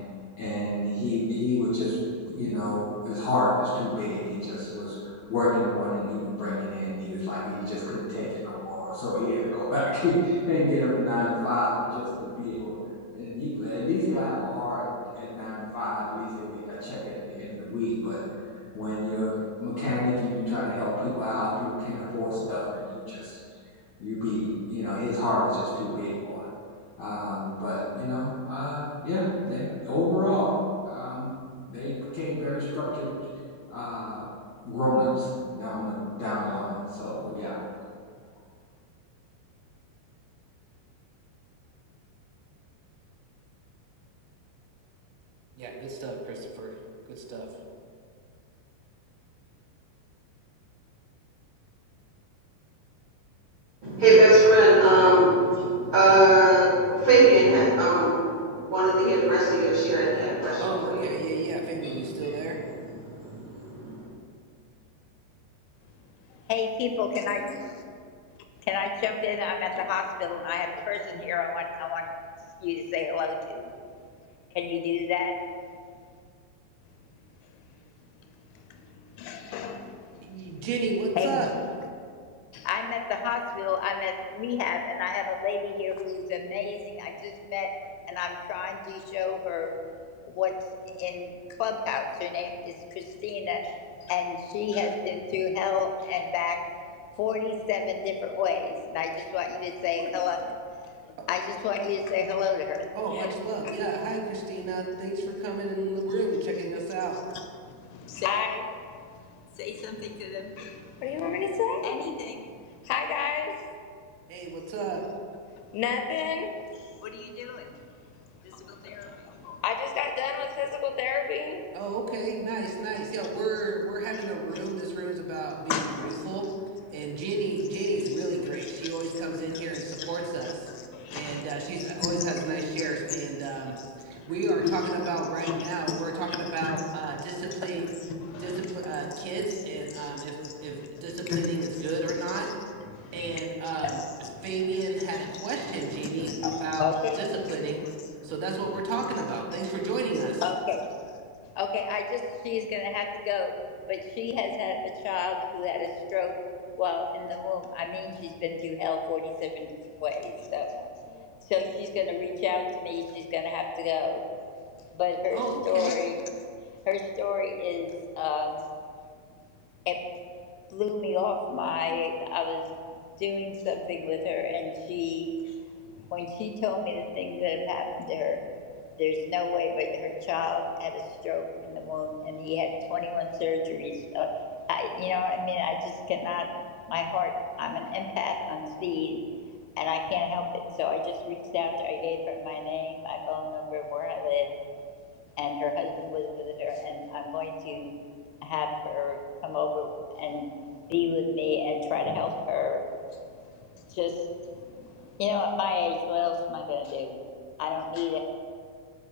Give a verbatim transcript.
and he he would just, you know, his heart was too big. He just was working more than he was bringing in. He was like, he just couldn't take it no more. So he had to go back and get him a nine to five just to be able, and he, at least he'll have a heart at nine to five, at least he'll get a check at the end of the week. But when you're a mechanic and you're trying to help people out, people can't afford stuff, and you just, you be, you know, his heart was just too big for him. Um, but, you know, uh, yeah, they, overall, um, they became very structured uh, grown-ups down, down the line. So, yeah. Yeah, good stuff, Christopher. Good stuff. Hey, best friend. Um, uh, Fabian had um wanted to get the rest of your share. Had a question oh, for you. Okay, yeah, yeah. Fabian, you still there? Hey, people, can I can I jump in? I'm at the hospital and I have a person here I want I want you to say hello to. Can you do that? Jenny, what's hey. up? I'm at the hospital, I'm at rehab, and I have a lady here who's amazing. I just met, and I'm trying to show her what's in Clubhouse. Her name is Christina, and she has been through hell and back forty-seven different ways. And I just want you to say hello. I just want you to say hello to her. Oh, much love. Yeah, hi, Christina. Thanks for coming in the room and checking us out. Hi. Say something to them. What do you want me to say? Anything. Hi, guys. Hey, what's up? Nothing. What are you doing? Physical therapy. I just got done with physical therapy. Oh, okay. Nice, nice. Yeah, we're we're having a room. This room is about being grateful. And Jenny, Jenny's really great. She always comes in here and supports us. And uh, she always has nice shares. And um, we are talking about right now, we're talking about uh, discipline, discipline uh, kids, and um, if, if disciplining is good or not. And uh, Fabian had a question, Jeannie, about okay. disciplining. So that's what we're talking about. Thanks for joining us. Okay. Okay, I just, she's going to have to go. But she has had a child who had a stroke while in the womb. I mean, she's been through hell forty-seven different ways. So, so she's going to reach out to me. She's going to have to go. But her oh, okay. story, her story is, um, it blew me off my, I was doing something with her, and she, when she told me the things that had happened to her, there's no way, but her child had a stroke in the womb, and he had twenty-one surgeries. Uh, I, you know what I mean? I just cannot, my heart, I'm an empath on speed, and I can't help it. So I just reached out to her, I gave her my name, my phone number, where I live, and her husband was with her, and I'm going to have her come over and be with me and try to help her. Just, you know, at my age, what else am I going to do? I don't need it.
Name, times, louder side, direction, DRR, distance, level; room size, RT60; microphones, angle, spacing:
voice 1, 0.4-1.9 2.3-12.8 13.1-14.8 15.2-18.5 18.7-23.4 24.0-26.5 27.0-30.5 30.8-31.3 31.7-33.1 33.7-34.3 34.6-37.6, left 1 dB, 60° left, -10 dB, 2.0 m, -29 dB
voice 2, 45.6-46.8 47.1-47.5 60.6-62.6 80.2-81.5 101.2-101.3 102.9-107.2 114.3-115.0 121.7-126.5 126.9-130.7 131.1-137.9 138.4-142.5 143.1-144.0 144.4-147.8 148.2-150.4 165.3-166.0, right 3 dB, 85° right, 1 dB, 2.8 m, -32 dB
voice 3, 53.8-61.0 63.0-64.1, right 1 dB, 60° right, -12 dB, 1.3 m, -20 dB
voice 4, 66.5-67.8 68.7-72.1 72.6-73.7 74.6-75.3 78.7-80.5 81.2-81.5 82.5-87.7 88.1-89.8 90.3-90.5 90.9-91.3 91.6-93.7 94.0-96.6 97.2-100.6 101.3-102.9 103.1-103.3 107.6-108.7 109.0-109.1 109.6-112.5 112.8-113.6 115.7-117.8 118.4-121.6 125.7-126.2 128.8-128.9 129.5-130.1 130.4-131.4 131.8-132.2 133.8-134.3 135.5-135.6 135.9-136.0 136.7-136.8 138.2-138.6 139.1-139.2 139.9-140.2 141.1-141.4 142.9-143.4 145.4-145.5 146.0-147.2 148.2-148.3 150.4-151.1 151.6-153.5 153.9-156.3 156.8-159.7 160.0-164.2 164.9-166.1 166.9-168.7 169.9-170.0 170.7-172.7 173.2-175.6 175.9-178.5 179.0-186.5 186.9-189.2 189.8-194.6 195.4-197.9 198.4-200.5 200.9-202.8 203.8-204.3 204.7-207.2 207.6-208.2, left 6 dB, 85° left, 5 dB, 2.8 m, -30 dB
6.6 x 4.6 x 4.3 m, 2.1 s
omnidirectional pair, 5.5 m